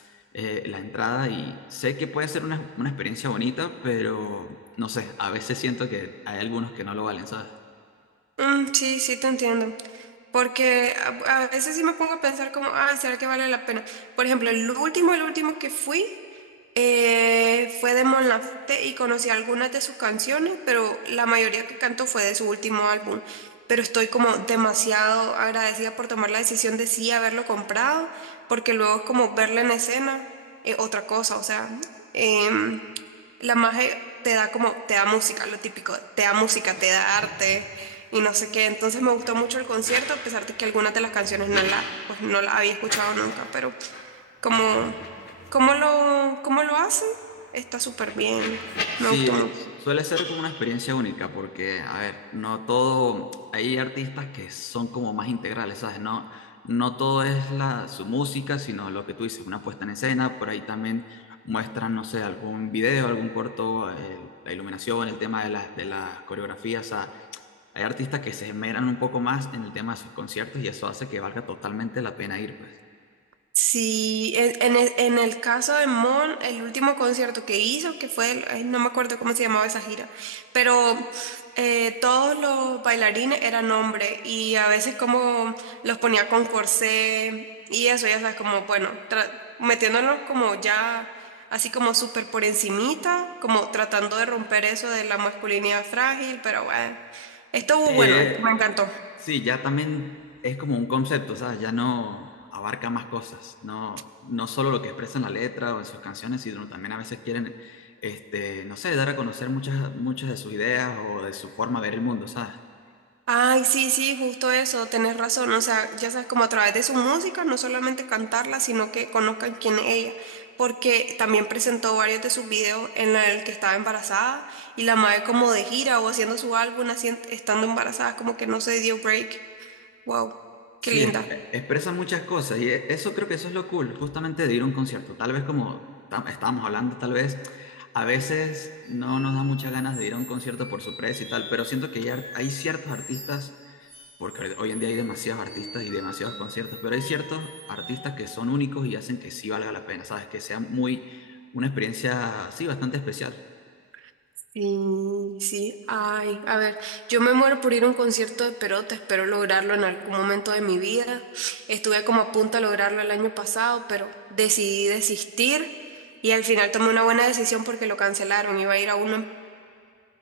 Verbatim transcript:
eh, la entrada y sé que puede ser una, una experiencia bonita, pero no sé, a veces siento que hay algunos que no lo valen, ¿sabes? Mm, sí, sí, te entiendo. Porque a, a veces sí me pongo a pensar como, ay, ¿será que vale la pena? Por ejemplo, el último, el último que fui eh, fue de Mon Laferte y conocí algunas de sus canciones, pero la mayoría que cantó fue de su último álbum. Pero estoy como demasiado agradecida por tomar la decisión de sí haberlo comprado, porque luego es como verla en escena, eh, otra cosa, o sea, em, la magia te da como, te da música, lo típico, te da música, te da arte y no sé qué. Entonces me gustó mucho el concierto, a pesar de que algunas de las canciones no la, pues no las había escuchado nunca, pero como, como lo, como lo hace, está súper bien, me gustó Sí, mucho. suele ser como una experiencia única porque, a ver, no todo, hay artistas que son como más integrales, ¿sabes? No, no todo es la, su música, sino lo que tú dices, una puesta en escena, por ahí también muestran, no sé, algún video, algún corto, eh, la iluminación, el tema de las de las coreografías, o sea, hay artistas que se esmeran un poco más en el tema de sus conciertos y eso hace que valga totalmente la pena ir, pues. Sí, en, en el, en el caso de Mon, el último concierto que hizo, que fue, el- ay, no me acuerdo cómo se llamaba esa gira, pero eh, todos los bailarines eran hombres y a veces como los ponía con corsé y eso, ya sabes, como, bueno, tra- metiéndolos como ya así como súper por encimita, como tratando de romper eso de la masculinidad frágil, pero bueno, estuvo bueno, me Eh, encantó. sí, ya también es como un concepto, ¿sabes? Ya no abarca más cosas, no, no solo lo que expresa en la letra o en sus canciones, sino también a veces quieren, este, no sé, dar a conocer muchas, muchas de sus ideas o de su forma de ver el mundo, ¿sabes? Ay, sí, sí, justo eso, tenés razón. O sea, ya sabes, como a través de su música, no solamente cantarla, sino que conozcan quién es ella. Porque también presentó varios de sus videos en el que estaba embarazada y la madre como de gira o haciendo su álbum así, estando embarazada, como que no se dio break. Wow, qué Sí, linda. es- expresa muchas cosas y e- eso creo que eso es lo cool, justamente de ir a un concierto. Tal vez como tam- estábamos hablando, tal vez a veces no nos da muchas ganas de ir a un concierto por su precio y tal, pero siento que ya hay ciertos artistas, porque hoy en día hay demasiados artistas y demasiados conciertos, pero hay ciertos artistas que son únicos y hacen que sí valga la pena, ¿sabes? Que sea muy, una experiencia, sí, bastante especial. Sí, sí, ay, a ver, yo me muero por ir a un concierto de Perota, espero lograrlo en algún momento de mi vida. Estuve como a punto de lograrlo el año pasado, pero decidí desistir y al final tomé una buena decisión porque lo cancelaron. Iba a ir a uno en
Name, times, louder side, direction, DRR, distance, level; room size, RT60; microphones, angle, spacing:
voice 1, 0.3-7.5 49.0-49.5 49.9-67.2 67.7-72.7 97.9-98.4 99.3-100.2 100.4-112.6 130.8-135.8 136.1-143.5 144.2-151.3 151.5-153.4, left 5 dB, 90° left, 13 dB, 0.5 m, -28 dB
voice 2, 8.4-9.7 10.3-16.1 16.8-30.2 30.6-31.9 32.1-32.8 33.4-34.0 34.2-44.0 44.4-44.9 45.5-47.2 47.5-48.6 49.0-49.5 73.6-87.4 87.7-89.3 89.6-91.1 91.5-99.0 113.3-129.3 130.1-130.3 130.8-131.2 154.6-165.7 166.2-169.2, right 6 dB, 90° right, 14 dB, 0.5 m, -23 dB
sound 1, 36.7-36.8 37.1-37.8 38.1-40.2 40.5-41.8 42.7-43.5 43.9-44.0 44.4-45.7 46.1-46.2 46.5-49.1 50.0-50.2, left 3 dB, 55° left, 1.5 m, -35 dB
sound 2, 138.0-143.4 143.8-147.9, equal, 50° right, 4.2 m, -40 dB
17.0 x 15.0 x 4.0 m, 2.2 s
head